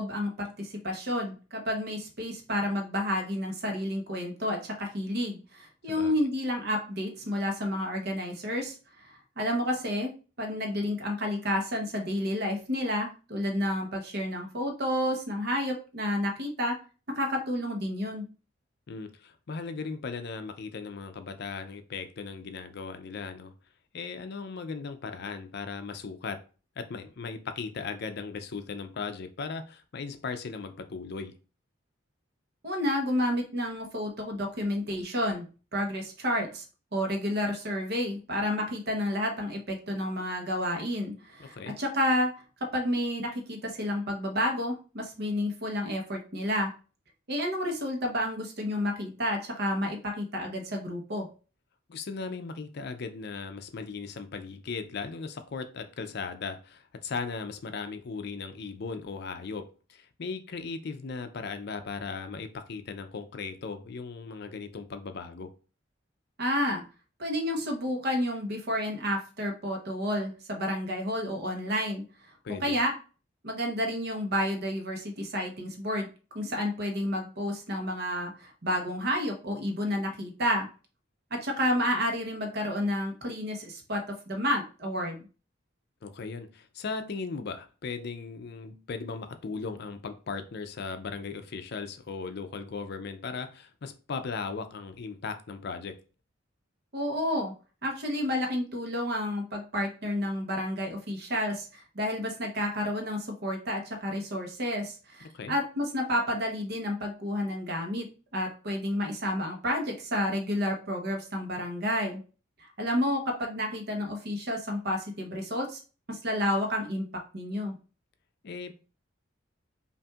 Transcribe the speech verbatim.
ang partisipasyon kapag may space para magbahagi ng sariling kwento at saka hilig. Yung hindi lang updates mula sa mga organizers. Alam mo kasi, pag nag-link ang kalikasan sa daily life nila, tulad ng pag-share ng photos, ng hayop na nakita, nakakatulong din yun. Hmm, mahalaga rin pala na makita ng mga kabataan ang epekto ng ginagawa nila, no? Eh, ano ang magandang paraan para masukat at mai maipakita agad ang resulta ng project para ma-inspire silang magpatuloy? Una, gumamit ng photo documentation, progress charts, o regular survey para makita ng lahat ang epekto ng mga gawain. At Okay. saka, kapag may nakikita silang pagbabago, mas meaningful ang effort nila. Eh anong resulta ba ang gusto nyong makita at saka maipakita agad sa grupo? Gusto namin makita agad na mas malinis ang paligid, lalo na sa court at kalsada, at sana mas maraming uri ng ibon o hayop. May creative na paraan ba para maipakita ng konkreto yung mga ganitong pagbabago? Ah, pwede niyong subukan yung before and after photo wall sa barangay hall o online. O Pwede. kaya, maganda rin yung biodiversity sightings board kung saan pwedeng mag-post ng mga bagong hayop o ibon na nakita. At saka maaari rin magkaroon ng Cleanest Spot of the Month Award. Okay yun. Sa tingin mo ba, pwedeng, pwede bang makatulong ang pag-partner sa barangay officials o local government para mas papalawak ang impact ng project? Oo, actually malaking tulong ang pag-partner ng barangay officials dahil mas nagkakaroon ng suporta at saka resources. Okay. At mas napapadali din ang pagkuha ng gamit at pwedeng maisama ang project sa regular programs ng barangay. Alam mo, kapag nakita ng officials ang positive results, mas lalawak ang impact ninyo. Eh,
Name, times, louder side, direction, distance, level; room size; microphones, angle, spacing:
voice 1, 0.0-10.1 10.4-16.8 17.1-18.3 32.6-36.6 36.9-42.4 42.7-46.7 47.3-51.3 66.4-66.9 67.2-72.1 72.6-72.9 73.4-80.7 81.3-85.3 96.9-97.6 97.8-112.2 112.8-115.8 116.1-117.8, left 1 dB, 55° right, 0.9 m, -30 dB
voice 2, 18.9-23.5 23.9-26.4 26.8-31.3 41.4-41.8 51.9-65.5 72.4-72.8 86.0-96.0 105.3-105.5 118.4-118.7, left 4 dB, 55° left, 0.4 m, -37 dB
5.4 x 2.5 x 2.4 m
head